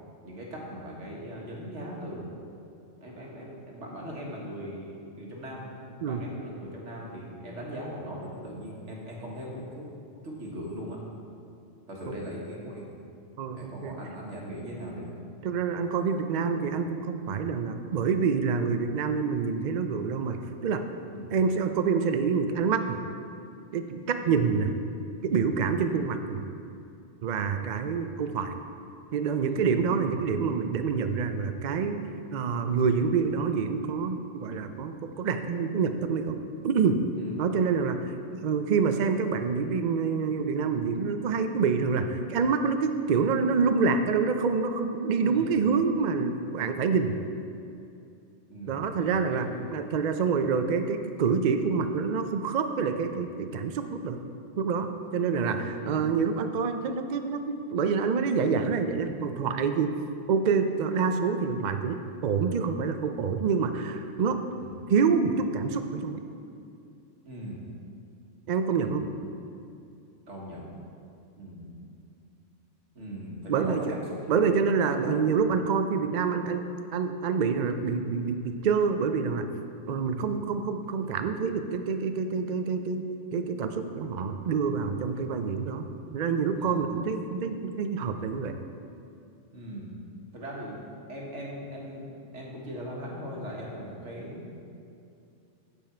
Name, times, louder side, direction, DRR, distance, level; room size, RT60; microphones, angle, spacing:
voice 1, 0.2-2.3 3.0-5.7 6.0-9.9 10.2-11.0 11.9-12.9 13.5-15.2 15.8-16.8 21.1-21.3 24.2-24.3 25.9-26.1 29.4-29.6 37.2-37.4 45.2-45.6 48.5-50.0 55.7-55.9 64.5-64.7 67.2-67.6 68.7-69.0 70.3-70.7 71.4-71.7 73.0-74.4 74.8-75.5 86.6-86.8 89.5-90.0 90.3-90.8 91.1-92.1 92.3-94.6, equal, 80° right, -2 dB, 1.8 m, -40 dB
voice 2, 13.4-14.0 15.4-20.8 21.3-23.0 23.7-24.7 25.2-26.4 27.2-28.5 29.1-32.0 32.3-37.0 37.4-47.2 48.7-54.2 54.6-59.9 60.3-64.4 64.9-66.2 68.5-69.0 73.5-74.0 74.3-76.6 76.9-79.4 79.9-83.1 83.3-85.8 86.1-88.5, right 5 dB, 55° right, 7 dB, 0.5 m, -27 dB
9.1 x 7.3 x 4.3 m, 2.6 s
omnidirectional pair, 1.2 m